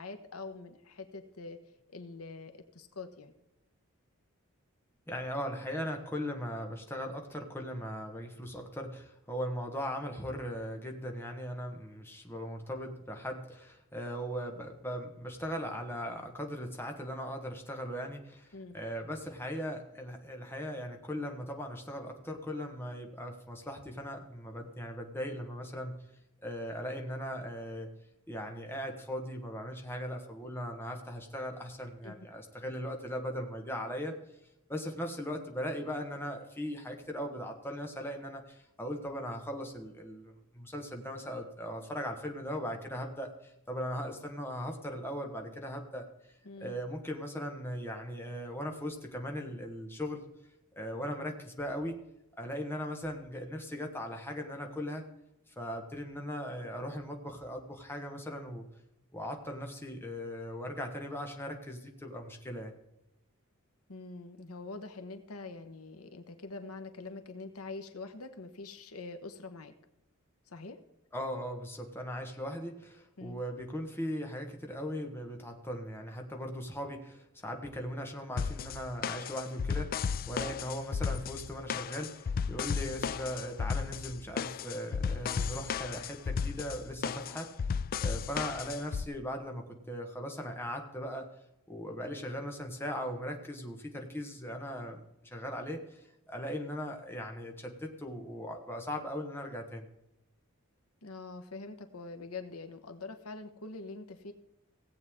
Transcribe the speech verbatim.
او من حته التاسكات يعني. يعني اه الحقيقة أنا كل ما بشتغل أكتر كل ما بجيب فلوس أكتر. هو الموضوع عمل حر جدا، يعني أنا مش ببقى مرتبط بحد، وبشتغل على قدر الساعات اللي أنا أقدر أشتغله يعني. مم. آه، بس الحقيقة الحقيقة يعني كل ما طبعا أشتغل أكتر كل ما يبقى في مصلحتي. فأنا ما بت يعني بتضايق لما مثلا آه، ألاقي إن أنا آه، يعني قاعد فاضي ما بعملش حاجة، لأ فبقول أنا هفتح أشتغل أحسن، مم. يعني أستغل الوقت ده بدل ما يضيع عليا. بس في نفس الوقت بلاقي بقى ان انا في حاجات كتير قوي بتعطلني. مثلا الاقي ان انا اقول طب انا هخلص ال- المسلسل ده مثلا او هتفرج على الفيلم ده وبعد كده هبدا. طب انا هستنى هفطر الاول بعد كده هبدا. مم. آه، ممكن مثلا يعني آه، وانا في وسط كمان ال- الشغل، آه، وانا مركز بقى قوي، الاقي ان انا مثلا ج- نفسي جت على حاجه ان انا اكلها، فابتدي ان انا آه، اروح المطبخ اطبخ حاجه مثلا و- واعطل نفسي، آه، وارجع تاني بقى عشان اركز. دي بتبقى مشكله يعني. مم. هو واضح ان انت يعني انت كده بمعنى كلامك ان انت عايش لوحدك، مفيش آه، اسرة معاك، صحيح؟ اه اه بالظبط، انا عايش لوحدي، مم. وبيكون في حاجات كتير قوي ب- بتعطلني يعني. حتى برضو صحابي ساعات بيكلموني عشان هم عارفين ان انا عايش لوحدي وكده، والاقي ان هو مثلا في وسط وانا شغال يقول لي يا اسطى تعالى ننزل مش عارف آه، آه، نروح حته جديده لسه فاتحه. آه، فانا الاقي نفسي بعد لما كنت خلاص انا قعدت بقى وبقالي شغال مثلا ساعه ومركز وفي تركيز انا شغال عليه، الاقي ان انا يعني اتشتت وبقى صعب قوي ان انا ارجع تاني. اه فهمتك، هو بجد يعني مقدرة فعلا كل اللي انت فيه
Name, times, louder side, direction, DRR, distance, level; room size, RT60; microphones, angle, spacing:
voice 1, 0.0-1.6 1.9-3.3 18.5-18.8 32.0-32.1 46.4-46.8 63.9-69.7 70.5-70.8 73.2-73.4 101.0-104.3, left 3 dB, 85° left, 8 dB, 1.1 m, -44 dB
voice 2, 5.1-18.5 18.7-26.0 26.4-27.9 28.3-34.1 34.7-46.1 46.6-50.2 50.8-52.0 52.4-55.0 55.6-58.6 59.1-62.8 71.1-91.3 91.7-99.9, equal, 10° left, 3 dB, 1.4 m, -39 dB
sound 1, 78.4-89.0, left 6 dB, 40° left, 0.3 m, -34 dB
17.0 x 8.1 x 3.7 m, 0.88 s
head